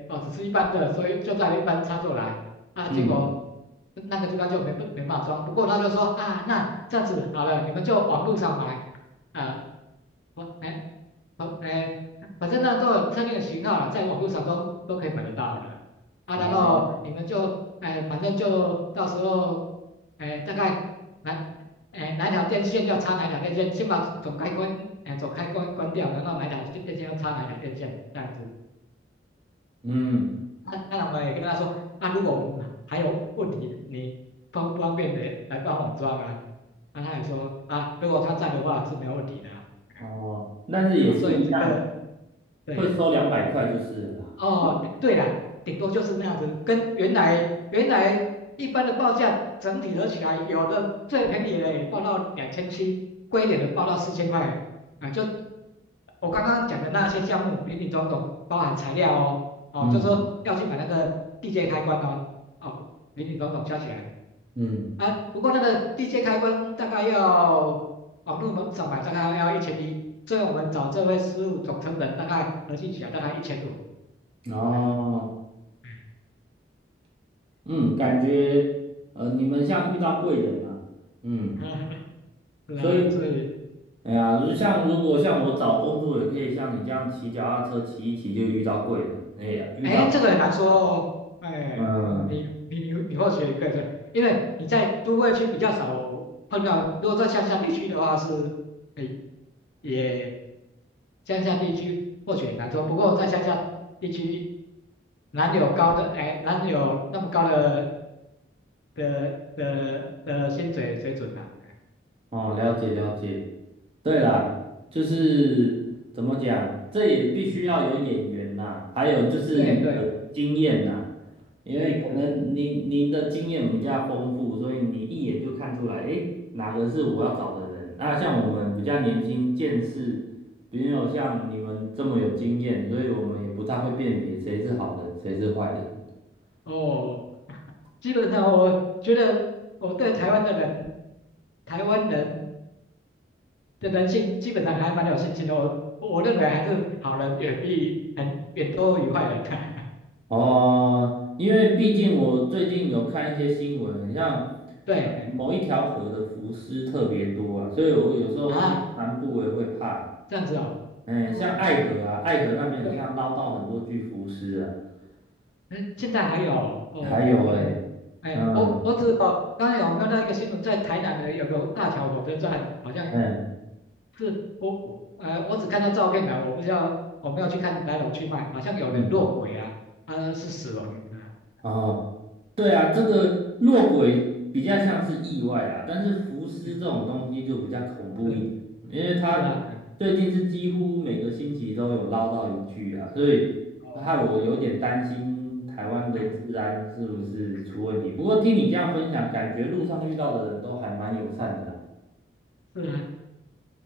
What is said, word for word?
哦，只是一般的，所以就带了一般插座来啊，结果、嗯、那个地方就没没办法装。不过他就说啊，那这样子好了，你们就网络上买啊，我哎，好哎，反正呢都有特定的型号，在网络上都都可以买得到的啊，然后你们就哎，反正就到时候哎，大概哪哎哪条电线要插哪条电线，先把总开关哎总开关关掉，然后哪条电线要插哪条电线这样子。嗯，那那我们也跟他说，那、啊、如果还有问题，你方不方便的来帮我装啊？那、啊、他也说啊，如果他在的话是没有问题的、啊。哦，但是也是一样，会收两百块就是了。哦，对了，顶多就是那样子，跟原来原来一般的报价整体合起来，有的最便宜的也报到两千七，贵一点的报到四千块啊。就我刚刚讲的那些项目，林林总总包含材料哦。哦，就是说要去买那个地接开关哦，哦，林林总总加起来，嗯，啊，不过那个地接开关大概要网络上买大概要一千一，所以我们找这位师傅总成本大概合计起来大概一千五。哦，嗯，感觉呃你们像遇到贵人啊，嗯，所以所以。哎呀，如像如果像我找工作，也可以像你这样骑脚踏车骑一骑就遇到贵人，哎呀，哎，这个很难说哦，哎，嗯，你你你或许也可以，因为你在都会区比较少碰到，如果在乡下地区的话是，哎，也乡下地区或许很难说，不过在乡下地区哪有高的哎，哪有那么高的的的的薪水水准啊？哦，了解了解。对啦，就是怎么讲，这也必须要有眼缘呐，还有就是你的经验呐，因为可能您您的经验比较丰富，所以你一眼就看出来，哎，哪个是我要找的人。那像我们比较年轻，见识没有像你们这么有经验，所以我们也不太会辨别谁是好人，谁是坏人。哦，基本上我觉得我对台湾的人，台湾人。的人性基本上还蛮有信心的，我我认为还是好人远比很远多于坏人。哦，因为毕竟我最近有看一些新闻，像对某一条河的浮尸特别多啊，所以我有时候南部我也会怕。这样子哦。嗯，像爱河啊，爱河那边像捞到很多具浮尸啊。嗯，现在还有。哦、还有哎、欸。哎，嗯、我我只哦，刚才有看到一个新闻，在台南的有个大桥火车站，好像。嗯。是我呃，我只看到照片的，我不知道，我没有去看来龙去脉，好像有人落轨啊，啊是死亡的。哦，对啊，这个落轨比较像是意外啊，但是浮尸这种东西就比较恐怖一点，因为它最近是几乎每个星期都有捞到一具啊，所以害我有点担心台湾的治安是不是出问题。不过听你这样分享，感觉路上遇到的人都还蛮友善的。是啊。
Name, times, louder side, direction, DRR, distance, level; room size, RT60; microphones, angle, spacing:
voice 1, 0.1-2.3 2.8-3.3 4.0-6.6 6.9-8.8 9.3-9.6 10.4-10.8 11.4-11.9 12.4-15.8 16.3-17.5 17.8-19.6 20.2-20.7 21.2-21.4 21.9-28.5 30.6-31.7 32.0-34.1 34.5-36.4 36.9-39.6 40.0-40.1 41.0-41.8 42.7-42.8 44.4-44.7 45.0-45.3 45.7-47.4 47.7-48.2 48.6-49.3 49.6-52.9 53.3-54.5 55.0-55.3 56.2-58.2 58.5-59.4 59.7-60.2 60.4-61.1 61.4-62.2 62.6-62.7 63.2-64.0 65.0-65.1 65.4-67.8 68.3-69.9 70.3-73.7 75.8-75.9 81.6-82.0 82.7-83.4 89.8-91.0 91.4-93.8 94.1-96.2 96.5-98.5 99.0-99.1 99.8-100.3 101.3-101.9 102.3-103.6 104.0-104.4 105.3-107.9 109.0-109.3 109.6-111.5 119.5-120.0 121.8-122.2 136.7-137.2 137.5-137.6 138.0-138.7 139.0-139.4 139.8-140.8 141.7-142.4 143.8-145.7 146.0-149.7 154.9-155.3 158.5-158.8 160.3-160.7 161.3-161.7 162.8-163.0 165.7-167.7 168.2-169.3 169.6-173.1 174.2-174.3 174.6-174.9 175.2-176.9 177.2-179.7 180.1-181.3 186.6-186.7 188.2-188.4 189.3-189.6 193.8-194.1 196.1-196.3 202.7-203.1, left 1 dB, 65° left, 2 dB, 0.5 m, -25 dB
voice 2, 16.4-16.8 29.8-30.3 40.0-40.4 40.7-41.7 42.8-44.2 44.6-44.7 59.8-60.1 64.6-64.9 74.4-75.3 77.7-78.7 79.2-80.8 81.2-81.5 82.8-83.1 84.0-90.1 90.5-90.8 91.7-92.3 112.3-113.4 114.0-114.5 114.9-115.8 116.1-120.0 120.4-121.0 121.7-126.2 126.5-130.2 130.7-135.8 150.3-151.1 151.4-154.4 155.3-158.6 159.0-160.1 161.1-164.7 167.0-167.8 168.3-168.8 173.1-173.4 178.9-179.1 181.6-182.0 182.6-184.3 184.5-188.4 188.8-189.4 190.0-193.4 193.9-201.7, right 1 dB, 30° right, -2 dB, 0.6 m, -24 dB
3.9 x 2.3 x 3.0 m, 0.91 s
head